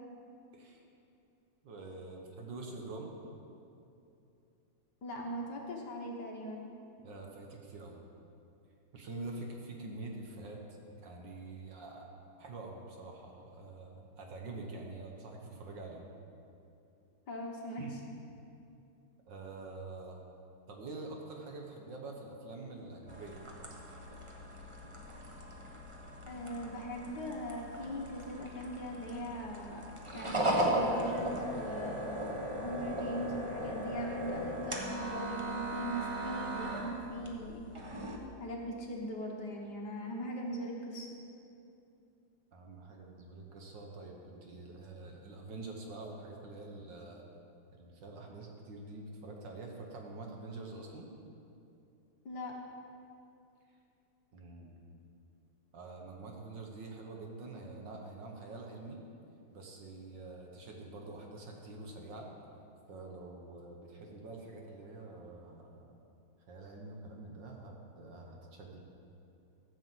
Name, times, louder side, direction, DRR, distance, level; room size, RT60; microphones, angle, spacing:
voice 1, 0.5-0.8 1.6-3.1 7.0-8.0 8.9-12.1 12.4-16.1 17.8-17.9 19.3-20.2 20.7-23.4 42.5-47.2 47.7-51.1 54.3-54.8 55.7-59.0 59.5-62.3 62.9-65.9 66.5-68.8, right 2 dB, 60° right, 1 dB, 1.8 m, -46 dB
voice 2, 5.0-6.7 17.3-17.9 26.3-29.8 30.1-37.6 38.4-41.1 52.3-52.5, equal, 55° left, 0 dB, 1.7 m, -40 dB
sound 1, 23.1-38.2, right 1 dB, 25° right, 0.7 m, -37 dB
13.5 x 6.2 x 7.7 m, 2.7 s
omnidirectional pair, 2.3 m